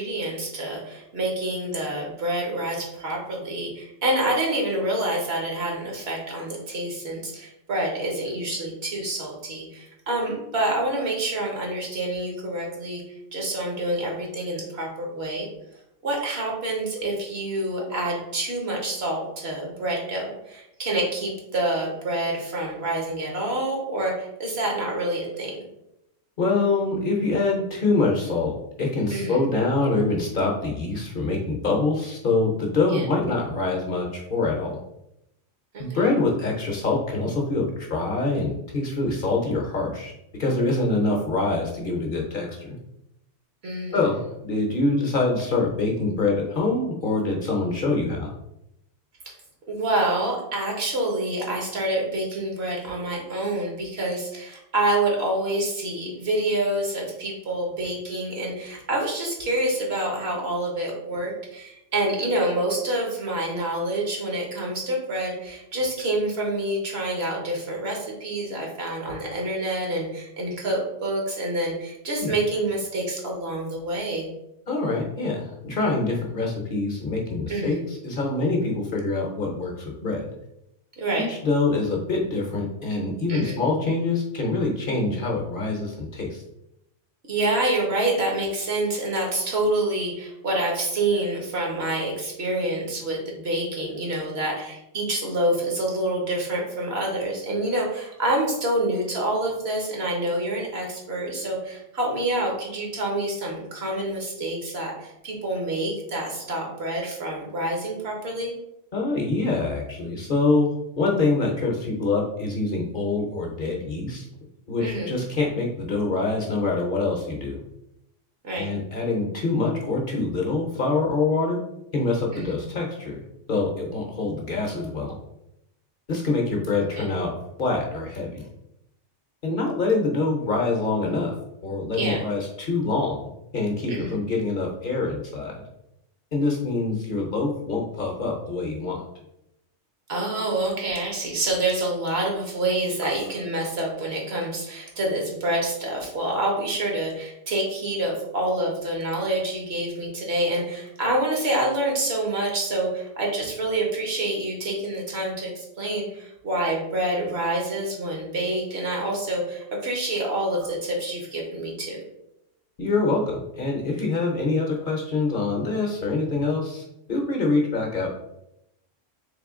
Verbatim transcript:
ingredients to making the bread rise properly. And I didn't even realize that it had an effect on the taste since bread isn't usually too salty. Um, but I want to make sure I'm understanding you correctly, just so I'm doing everything in the proper way. What happens if you add too much salt to bread dough? Can it keep the bread from rising at all, or is that not really a thing? Well, if you add too much salt, it can slow Hmm. down or even stop the yeast from making bubbles, so the dough Yeah. might not rise much or at all. Okay. Bread with extra salt can also feel dry and taste really salty or harsh because there isn't enough rise to give it a good texture. So, Mm. did you decide to start baking bread at home or did someone show you how? Well, actually, I started baking bread on my own because I would always see videos of people baking, and I was just curious about how all of it worked. And, you know, most of my knowledge when it comes to bread just came from me trying out different recipes I found on the internet and in cookbooks, and then just Hmm. making mistakes along the way. All right, yeah. Trying different recipes and making Hmm. mistakes is how many people figure out what works with bread. Right. Each dough is a bit different, and even Hmm. small changes can really change how it rises and tastes. Yeah, you're right. That makes sense. And that's totally what I've seen from my experience with baking, you know, that each loaf is a little different from others. And, you know, I'm still new to all of this, and I know you're an expert. So help me out. Could you tell me some common mistakes that people make that stop bread from rising properly? Oh, yeah, actually. So, one thing that trips people up is using old or dead yeast, which Mm-hmm. just can't make the dough rise no matter what else you do. Right. And adding too much or too little flour or water can mess up the Mm-hmm. dough's texture, so it won't hold the gases well. This can make your bread turn Okay. out flat or heavy. And not letting the dough rise long enough or letting it Yeah. rise too long can keep it Mm-hmm. from getting enough air inside. And this means your loaf won't puff up the way you want. Oh, okay, I see. So there's a lot of ways that you can mess up when it comes to this bread stuff. Well, I'll be sure to take heed of all of the knowledge you gave me today. And I want to say I learned so much. So I just really appreciate you taking the time to explain why bread rises when baked. And I also appreciate all of the tips you've given me too. You're welcome. And if you have any other questions on this or anything else, feel free to reach back out.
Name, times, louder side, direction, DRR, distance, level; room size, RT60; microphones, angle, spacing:
voice 1, 0.0-13.0 13.3-15.5 16.0-25.6 29.1-29.4 32.9-33.0 35.7-36.1 43.6-44.1 49.7-74.3 77.5-77.8 81.0-81.3 83.3-83.6 87.3-108.5 114.8-115.1 118.4-118.7 122.3-122.6 127.0-127.1 131.9-132.2 133.9-134.1 140.1-162.0, right 1 dB, 60° right, -1 dB, 1.3 m, -27 dB
voice 2, 26.4-34.8 35.8-40.1 40.4-42.7 43.9-48.3 72.2-72.3 74.7-80.3 81.2-86.4 108.9-114.2 114.7-117.6 118.5-121.6 121.9-123.2 123.5-125.1 126.1-127.3 127.6-128.5 129.4-131.3 131.6-133.2 133.5-135.6 136.3-139.0 162.8-166.8 167.1-168.1, left 3 dB, 50° left, 0 dB, 0.8 m, -25 dB
3.6 x 3.3 x 3.5 m, 0.83 s
omnidirectional pair, 1.3 m